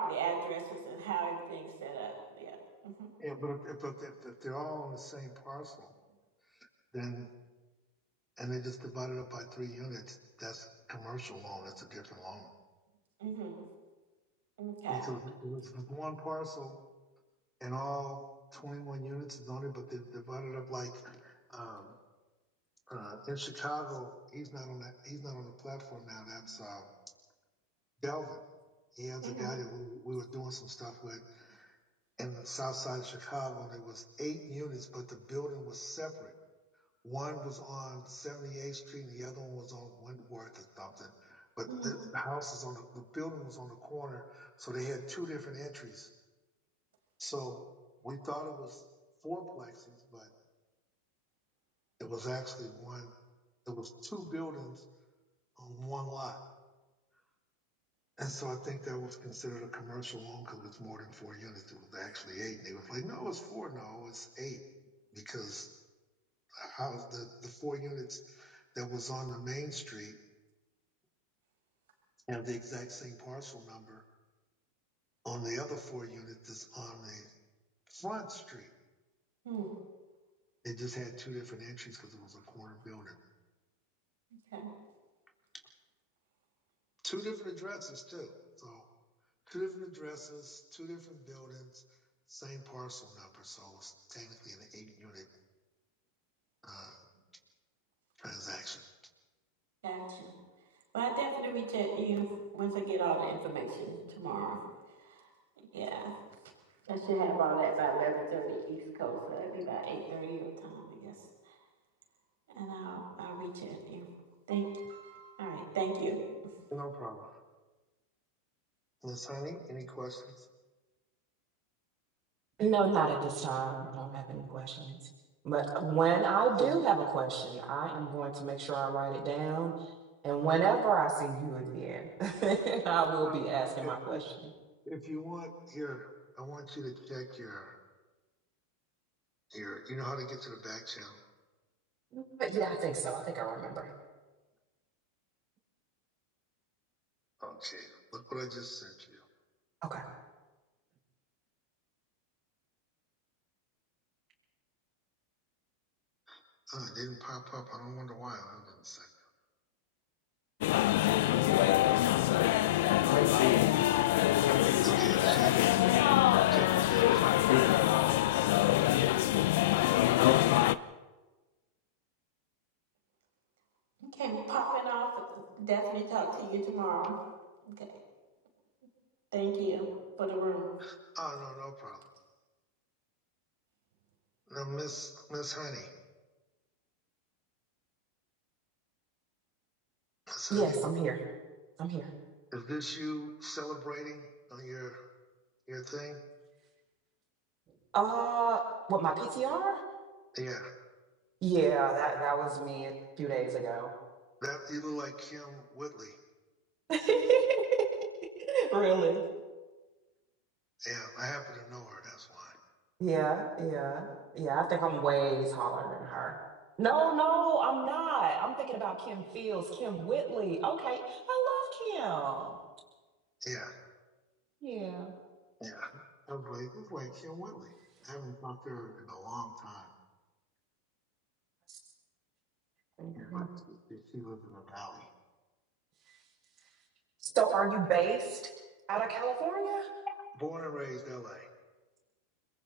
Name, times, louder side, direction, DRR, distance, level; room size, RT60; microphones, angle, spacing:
voice 1, 0.0-2.6 2.8-3.1 13.2-13.6 14.6-15.0 26.4-26.6 29.2-29.5 41.7-41.9 79.4-79.7 84.5-84.7 99.8-100.3 100.9-104.6 105.1-105.2 105.7-106.2 106.8-111.1 111.5-111.6 112.5-114.1 114.5-116.2 174.0-177.2 177.6-177.9 179.3-179.9 180.2-180.7, right 5 dB, 75° right, 2 dB, 5.6 m, -35 dB
voice 2, 3.2-5.9 6.5-6.7 6.9-7.3 8.4-12.5 14.9-16.8 17.6-18.2 18.5-21.9 22.9-26.9 28.0-28.4 28.9-31.8 32.2-36.3 36.7-46.1 47.2-47.6 48.0-48.8 49.2-50.3 52.0-53.1 53.7-54.8 55.6-56.4 58.2-64.6 65.1-65.7 66.5-70.2 72.3-74.0 75.2-77.3 77.9-78.7 80.6-83.2 87.0-88.8 89.5-91.8 92.3-95.3 96.6-97.1 98.2-98.8 116.7-117.4 119.0-120.5 126.6-126.8 133.2-134.2 134.9-136.1 136.3-137.8 139.5-141.2 147.4-149.3 156.3-159.3 164.8-165.7 166.5-167.4 180.8-182.0 184.5-185.9 190.3-190.9 192.5-195.1 195.7-196.2 200.3-200.7 204.4-206.2 210.8-212.6 223.4-223.8 225.6-226.0 226.3-227.8 228.0-229.9 233.2-235.1 240.1-241.5, right 1 dB, ahead, 1 dB, 3.7 m, -43 dB
voice 3, 122.6-125.0 125.4-129.9 130.2-134.3 142.1-143.9 149.9-150.0 190.5-191.2 191.8-192.1 197.9-199.8 201.4-203.9 206.9-207.6 208.5-209.2 213.0-216.4 216.8-222.5 224.6-225.1 233.0-233.5 237.3-238.5 238.9-239.9, right 6 dB, 40° right, -6 dB, 5.9 m, -31 dB
sound 1, 160.6-170.7, left 15 dB, 65° left, 0.7 m, -25 dB
29.0 x 22.0 x 4.3 m, 1.2 s
hypercardioid pair, 100°, 0 cm